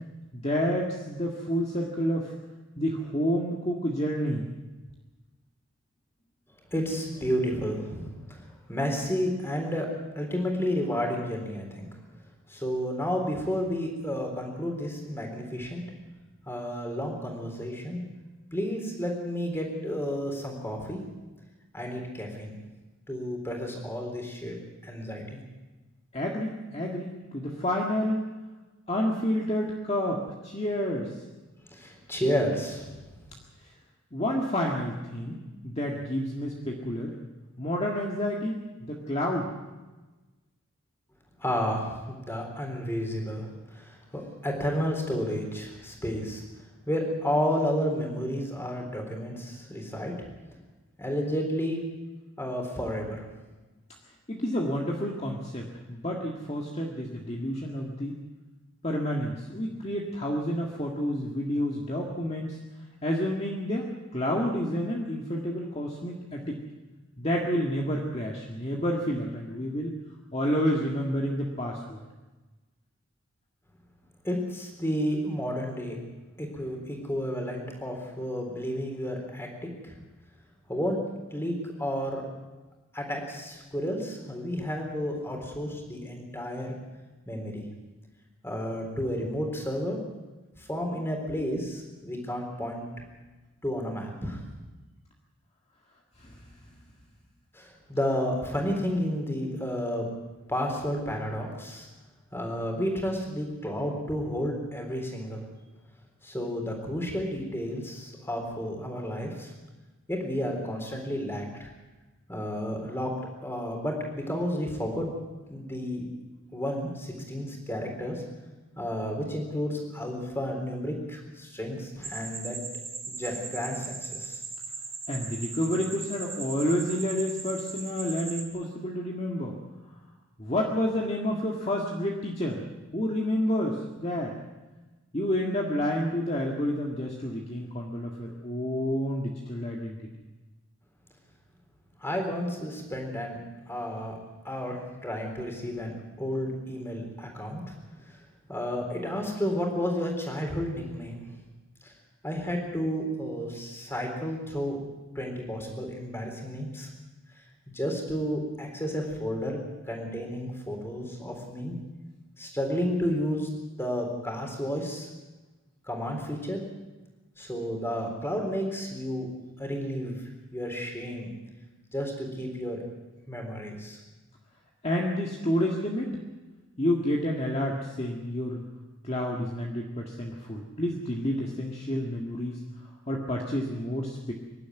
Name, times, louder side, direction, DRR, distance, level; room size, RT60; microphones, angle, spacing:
voice 1, 0.3-2.3 2.8-4.5 26.1-28.3 28.9-31.2 33.6-33.7 34.1-37.1 37.6-38.5 38.8-39.5 54.3-58.2 58.8-62.6 63.0-66.6 67.2-69.9 70.3-72.0 96.2-96.4 125.1-129.6 130.4-132.6 132.9-134.3 135.1-140.0 174.8-176.2 176.8-178.6 179.0-184.3, equal, 30° left, -1 dB, 1.8 m, -29 dB
voice 2, 6.7-9.9 10.2-11.9 12.5-15.8 16.5-18.0 18.5-21.0 21.7-22.6 23.1-25.4 31.7-32.9 41.4-46.4 46.9-50.1 51.0-51.8 52.4-53.3 74.2-76.0 76.4-80.0 80.7-81.0 81.3-82.2 82.9-86.8 87.3-87.7 88.4-90.0 90.6-92.8 93.6-94.6 97.5-100.1 100.5-101.9 102.3-105.4 106.2-109.5 110.1-111.7 112.3-113.1 113.4-115.2 115.5-116.0 116.5-118.2 118.8-122.6 123.1-124.4 142.0-143.4 143.7-144.2 144.4-147.6 148.1-148.2 148.5-151.3 151.8-151.9 152.2-154.8 155.2-156.9 157.7-159.6 159.9-161.8 162.4-163.5 163.8-165.1 165.9-166.6 167.4-169.3 169.6-170.2 170.5-171.3 171.9-172.8 173.3-174.0, equal, 10° left, 2 dB, 3.8 m, -31 dB
sound 1, 122.0-128.4, right 4 dB, 15° right, 2.1 m, -38 dB
24.5 x 11.5 x 9.4 m, 1.2 s
head